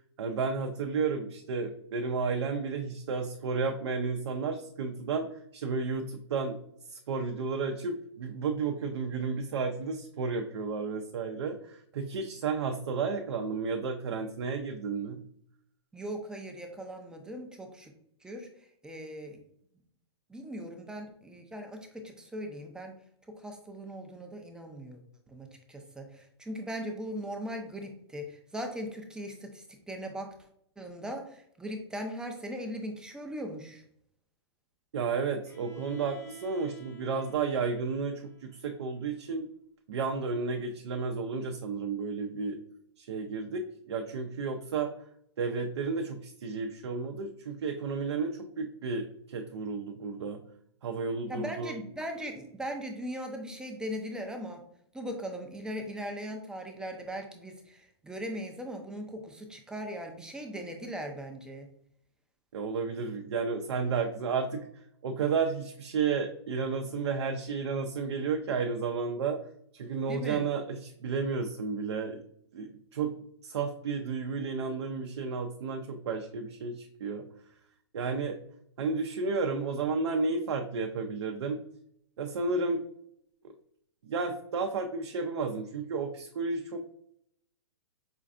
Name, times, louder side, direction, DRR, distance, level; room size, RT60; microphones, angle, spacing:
voice 1, 0.2-6.6 6.9-15.2 34.9-39.5 39.9-42.6 43.0-44.9 45.4-50.4 50.8-51.8 62.5-64.7 65.0-69.4 69.7-72.2 72.5-73.1 73.4-77.2 77.9-78.4 78.8-81.6 82.2-82.8 84.0-86.8, right 4 dB, 70° right, 4 dB, 0.5 m, -32 dB
voice 2, 15.9-17.9 18.2-19.4 20.3-22.9 23.3-25.0 25.3-30.3 30.8-33.8 51.3-54.6 54.9-61.7 70.1-70.5, equal, 5° right, 4 dB, 0.4 m, -39 dB
Bowed string instrument, 35.4-39.3, right 7 dB, 15° left, 0.8 m, -52 dB
5.1 x 2.3 x 2.5 m, 0.69 s
hypercardioid pair, 130°, 14 cm